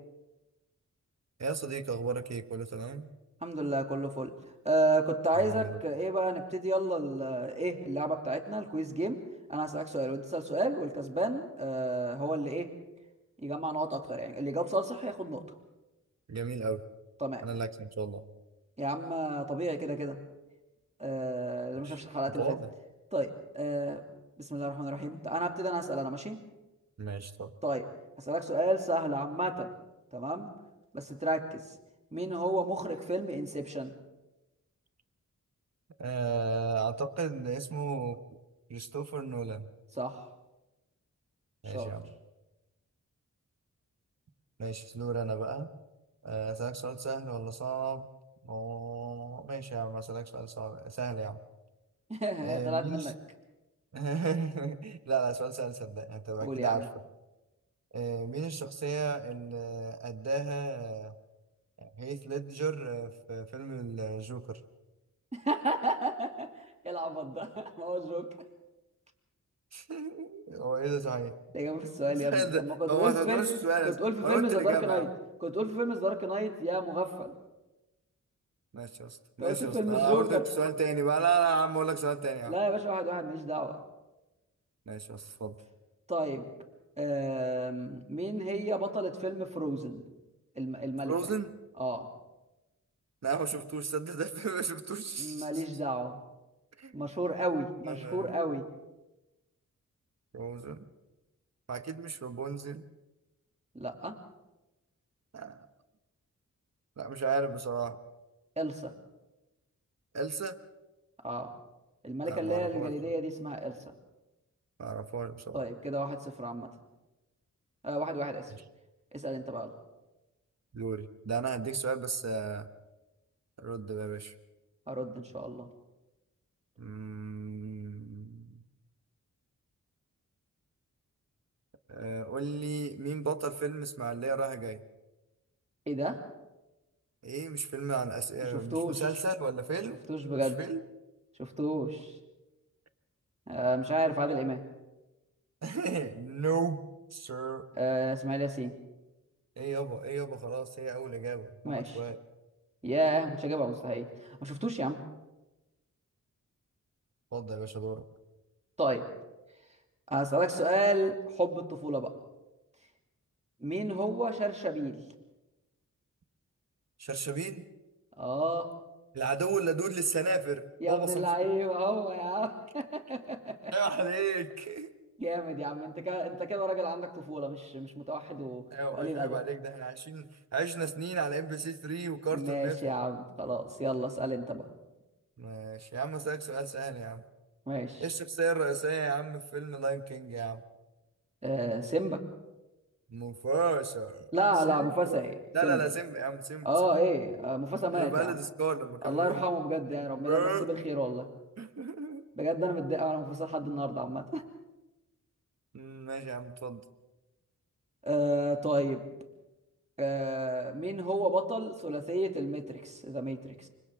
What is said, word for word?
يا صديقي، اخبارك ايه؟ كله تمام؟ الحمد لله كله فل. آه كنت الحمد عايزك لله. ايه بقى نبتدي يلا ال- ايه اللعبة بتاعتنا الكويز جيم. انا هسألك سؤال وانت تسأل سؤال والكسبان آه هو اللي ايه يجمع نقط اكتر، يعني اللي يجاوب سؤال صح ياخد نقطة. جميل قوي. تمام. انا اللي هكسب ان شاء الله. يا عم طبيعي كده كده. آه اللي ما شافش الحلقات اللي فاتت. متواضع. طيب آه بسم الله الرحمن الرحيم. انا هبتدي، انا هسأل، انا ماشي. ماشي طب. طيب هسألك سؤال سهل عامة. تمام، بس تركز. مين هو مخرج فيلم انسبشن؟ آه، اعتقد اسمه كريستوفر نولان. صح. ماشي يا عم. شاطر. ماشي دور انا بقى. آه، اسالك سؤال سهل ولا صعب؟ أوه. ماشي يا عم، اسالك سؤال صعب سهل يا عم. آه، طلعت مين الس- منك. لا لا، سؤال سهل صدقني هتبقى قول يا كده عم. عارفه. آه، مين الشخصية اللي أداها هيث ليدجر في فيلم الجوكر؟ ايه العبط ده؟ ما هو جوكر. هو ايه ده صحيح؟ الإجابة في السؤال يا ابني، طب ما ده- كنت هو ما تقول في تعتبرش فيلم. كنت سؤال، تقول في انا فيلم قلت ذا دارك الإجابة يا نايت. عم. كنت تقول في فيلم ذا دارك نايت يا مغفل. ماشي يا اسطى، انت قلت ماشي في يا فيلم اسطى، هقول لك الجوكر. سؤال تاني بقى. لا لا يا عم، اقول لك سؤال تاني يا عم. لا يا باشا، واحد واحد ماليش دعوة. ماشي يا اسطى اتفضل. طيب. آم، مين هي بطلة فيلم فروزن؟ الم... الملكة. فروزن؟ اه. لا ما شفتوش، صدق ده الفيلم ما شفتوش. ماليش دعوة. مشهور قوي، مشهور قوي. فروزن. اكيد مش رابونزل. لا. لا مش عارف بصراحة. إلسا. إلسا. اه، الملكة لا ما اللي هي اعرفهاش الجليدية دي اسمها إلسا. ما اعرفهاش بصراحة. طيب كده واحد صفر عامة. آه واحد واحد آسف. ماشي. اسأل أنت بقى يلا. دوري ده، انا هديك سؤال بس. آه، رد بقى يا باشا. هرد إن شاء الله. مم. آه، قول لي مين بطل فيلم اسماعيلية رايح جاي؟ إيه ده؟ ايه مش فيلم عن أس... آه، مش مشفتوش. مسلسل ولا فيلم؟ مشفتوش مش بجد. فيلم. شفتوش. آه مش عارف، عادل إمام. نو سير. آه إسماعيل ياسين. ايه يابا، ايه يابا، خلاص هي اول اجابة، محمد ماشي. فؤاد. ياه مش هجيبها مستحيل. ما شفتوش يا عم. اتفضل يا باشا دورك. طيب هسألك سؤال حب الطفولة بقى. مين هو شرشبيل؟ شرشبيل. آه. العدو اللدود للسنافر يا بابا ابن صنفور. اللعيبة هو يا عم. ايوه عليك. جامد يا عم، انت كده انت كده راجل عندك طفولة، مش مش متوحد و... ايوه يا وقليل باشا، عيب عليك، أدب. ده احنا عايشين عشنا سنين على ام بي سي ثلاثة وكارتون ماشي يا نتورك. عم خلاص، يلا اسأل انت بقى. ماشي يا عم، اسالك سؤال سهل يا عم. ايه ماشي. الشخصية الرئيسية يا عم في فيلم لاين كينج يا عم؟ آه سيمبا. مفاسا لا لا، مفاسا سيمبا. ايه، لا لا لا، سيمبا. سيمبا يا عم، سيمبا اه سيمبا. ايه، آه مفاسا انا مات يا بقلد عم. سكار لما كان الله بيقول. يرحمه بجد، يعني ربنا يمسيه بالخير والله. بجد انا متضايق على مفاسا لحد النهارده عامة. ماشي يا عم اتفضل. آه طيب. آه مين هو بطل ثلاثية الماتريكس، ذا ماتريكس؟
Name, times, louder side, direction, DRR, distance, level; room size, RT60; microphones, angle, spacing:
voice 1, 1.4-3.1 5.4-5.7 16.3-16.8 17.4-18.2 21.8-22.0 22.4-22.7 27.0-27.5 36.0-38.2 38.7-39.7 41.6-42.1 44.6-45.7 46.2-48.1 48.4-51.4 52.4-53.1 53.9-56.9 57.9-61.1 61.8-64.6 69.7-71.3 72.1-74.0 74.2-75.1 78.7-82.6 84.9-85.6 91.0-91.5 93.2-95.6 96.8-96.9 97.9-98.3 100.3-100.8 101.7-102.8 105.3-105.6 107.0-108.0 110.1-110.6 112.2-113.1 114.8-115.7 118.5-118.6 120.7-122.7 123.6-124.3 126.8-128.6 131.9-134.8 137.2-140.0 140.4-140.8 144.3-144.4 145.6-146.8 147.1-147.7 149.6-152.2 157.3-158.0 167.0-167.6 169.1-171.3 173.7-174.9 178.7-180.3 180.5-182.9 185.4-187.2 188.0-190.6 193.1-194.3 194.7-195.2 195.5-196.7 197.9-199.4 200.0-200.7 201.6-202.2 205.7-206.8, right 5 dB, 55° right, 10 dB, 1.3 m, -33 dB
voice 2, 3.4-4.3 4.6-9.2 9.5-12.7 13.4-15.4 17.2-17.4 18.8-20.2 21.0-22.4 23.1-24.0 24.5-26.4 27.6-27.9 28.3-29.7 30.1-30.5 30.9-31.6 32.1-33.9 40.0-40.2 41.7-41.9 52.1-53.1 56.4-56.8 65.3-66.5 66.8-68.3 71.5-73.5 73.8-75.1 75.4-77.3 79.4-80.4 82.5-83.8 86.1-86.4 87.0-90.0 90.6-91.1 91.8-92.1 95.2-96.2 96.9-98.7 103.7-104.1 108.6-108.9 111.2-111.5 112.0-113.8 115.5-116.7 117.8-118.5 119.1-119.7 124.9-125.7 135.9-136.2 138.7-139.0 140.1-140.6 141.4-142.1 143.5-144.6 147.7-148.7 151.6-152.0 152.8-155.0 158.8-159.0 160.1-162.1 163.6-165.0 168.2-168.7 170.8-173.7 175.2-178.6 178.9-179.4 182.3-184.7 187.7-188.0 191.4-192.2 194.3-195.3 195.6-195.8 196.6-198.3 199.0-201.3 202.4-204.4 208.0-209.0 210.0-213.7, right 1 dB, 20° right, 4 dB, 2.8 m, -31 dB
29.5 x 24.5 x 3.7 m, 1.0 s
cardioid pair, 60°, 32 cm